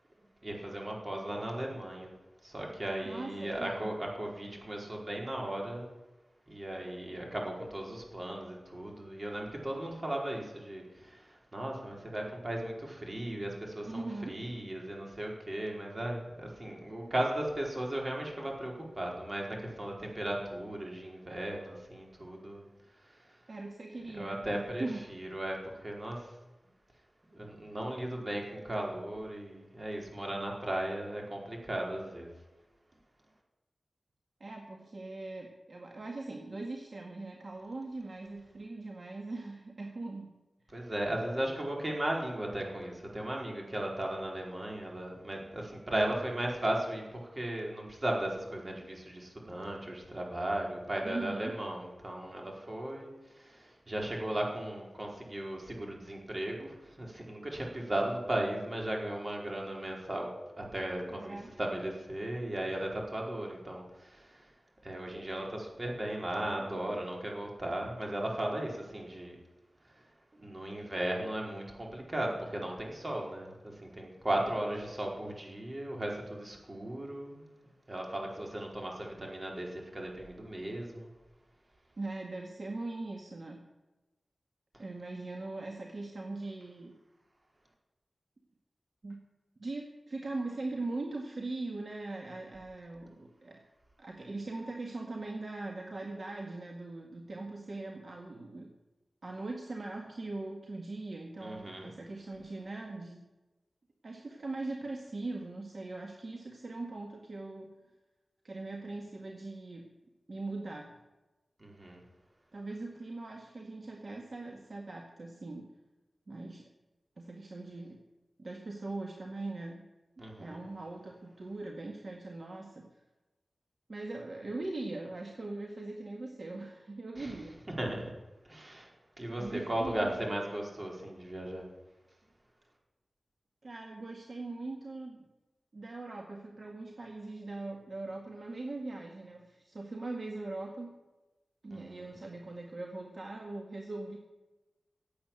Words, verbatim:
Ia fazer uma pós lá na Alemanha. Só que aí Nossa, que a, co- legal. a Covid começou bem na hora e aí acabou com todos os planos e tudo. E eu lembro que todo mundo falava isso de, nossa, mas você vai pra um país muito frio e as pessoas são Uhum. frias e não sei o quê. Mas ai, assim, o caso das pessoas eu realmente ficava preocupado, mas na questão da temperatura, de inverno, assim, tudo, Era o que você eu queria. até prefiro, é porque, nossa, eu não lido bem com calor e é isso, morar na praia é complicado às vezes. É, porque eu, eu acho assim, dois extremos, né? Calor demais e frio demais é ruim. Pois é, às vezes eu acho que eu vou queimar a língua até com isso. Eu tenho uma amiga que ela tá lá na Alemanha, ela, mas assim, pra ela foi mais fácil ir porque não precisava dessas coisas, né, de visto de estudante ou de trabalho. O pai dela é Uhum. alemão, então ela foi, já chegou lá com, conseguiu seguro-desemprego, assim, nunca tinha pisado no país, mas já ganhou uma grana mensal até conseguir se É. estabelecer, e aí ela é tatuadora, então é, hoje em dia ela tá super bem lá, adora, não quer voltar, mas ela fala isso, assim, de no inverno é muito complicado, porque não tem sol, né? Assim, tem quatro horas de sol por dia, o resto é tudo escuro. Ela fala que se você não tomar sua vitamina D, você fica deprimido mesmo. É, deve ser ruim isso, né? Eu imagino essa questão de, de ficar sempre muito frio, né? A- a- o- é, a- eles têm muita questão também da, da claridade, né? Do, do tempo ser a, lu- a noite ser maior que o, que o dia. Então, Uhum. essa questão de, né? De, acho que fica mais depressivo, não sei. Eu acho que isso que seria um ponto que eu ficaria meio apreensiva de me mudar. Uhum. Talvez o clima, eu acho que a gente até se, a- se adapta, assim. Mas essa questão de, das pessoas também, né? É Uhum. uma outra cultura, bem diferente da nossa. Mas eu, eu iria, eu acho que eu ia fazer que nem você, eu, eu iria. E você, qual o lugar que você Mas, mais gostou, assim, de viajar? cara, eu gostei muito da Europa. Eu fui para alguns países da, da Europa numa mesma viagem, né? Eu só fui uma vez à Europa, e aí eu Uhum. não sabia quando é que eu ia voltar, eu resolvi.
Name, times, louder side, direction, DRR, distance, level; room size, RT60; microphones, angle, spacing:
voice 1, 0.4-2.1 2.4-5.9 6.5-22.7 24.1-26.3 27.3-32.3 40.7-60.3 60.6-64.5 64.8-69.4 70.4-77.4 77.9-81.1 101.4-101.9 111.6-112.0 120.2-120.6 127.2-127.3 127.8-128.1 128.5-128.9 129.2-131.6 141.7-142.1, right 1 dB, 35° right, -1 dB, 4.6 m, -36 dB
voice 2, 3.0-3.9 13.8-14.4 23.5-25.0 34.4-40.3 51.0-51.5 61.1-61.7 66.6-67.0 82.0-83.7 84.8-87.0 89.0-89.2 89.6-93.6 94.0-98.7 99.2-103.2 104.0-107.7 108.4-109.9 110.3-111.0 112.5-115.7 116.3-116.7 117.2-118.0 118.4-119.9 120.4-122.9 123.9-127.6 129.4-130.3 133.6-135.2 135.7-140.9 141.6-144.2, right 2 dB, 55° right, 1 dB, 1.9 m, -41 dB
16.5 x 8.5 x 9.0 m, 1.1 s
wide cardioid pair, 70°, 0 cm